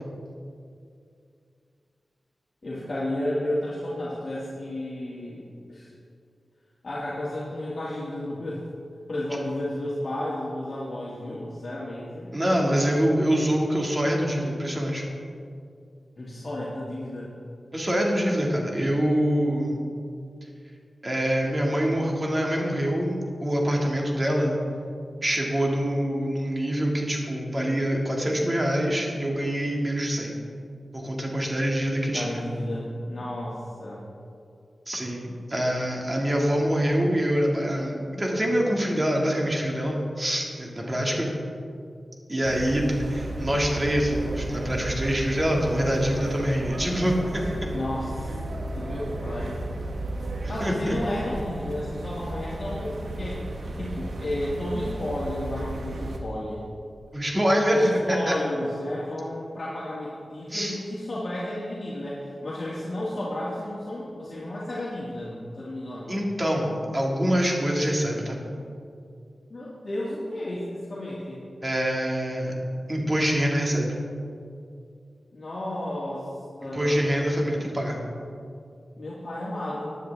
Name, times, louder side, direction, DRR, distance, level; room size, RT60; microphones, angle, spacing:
voice 1, 2.6-5.9 6.8-8.6 9.1-12.3 16.2-17.3 32.1-34.1 47.7-48.3 48.7-49.6 50.5-53.4 53.8-56.6 57.7-66.2 69.5-71.5 75.3-76.3 76.6-77.2 79.0-80.0, left 1 dB, 50° left, -8 dB, 2.2 m, -32 dB
voice 2, 12.3-15.1 17.7-19.8 21.0-24.6 25.2-30.3 30.9-32.4 34.9-41.3 42.3-47.4 50.4-51.0 57.1-58.4 60.5-60.8 66.1-68.4 71.6-72.5 72.9-73.9 76.7-78.0, equal, 25° right, -1 dB, 2.1 m, -25 dB
sound 1, 42.4-56.2, right 1 dB, 80° right, 1.2 m, -34 dB
15.5 x 9.8 x 3.5 m, 2.4 s
wide cardioid pair, 80°, 0 cm